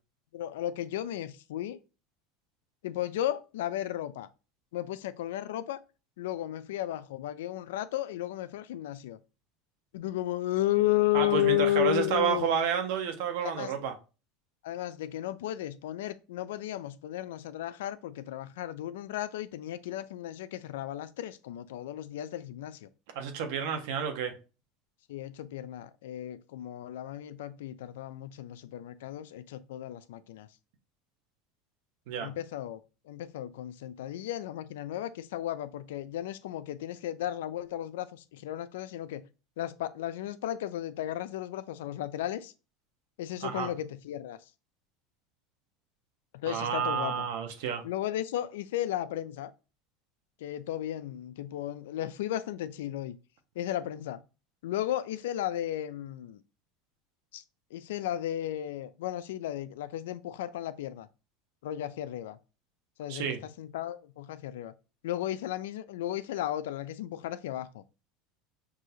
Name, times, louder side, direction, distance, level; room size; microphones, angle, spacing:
voice 1, 0.3-1.8 2.8-4.3 4.7-5.8 6.2-9.2 9.9-12.5 13.4-13.7 14.6-22.9 25.1-30.5 32.2-32.8 33.1-39.2 39.6-42.5 43.2-44.4 46.3-47.3 47.8-49.5 50.4-53.2 53.6-54.2 54.6-56.4 57.3-57.4 57.7-61.1 61.6-62.4 63.0-64.7 65.0-67.8, left 13 dB, 90° left, 0.4 m, -34 dB
voice 2, 11.1-13.9 23.1-24.3 32.1-32.3 43.4-43.7 46.5-47.8 63.1-63.4, right 7 dB, 75° right, 1.1 m, -30 dB
6.1 x 2.7 x 2.8 m
supercardioid pair, 125°, 0 cm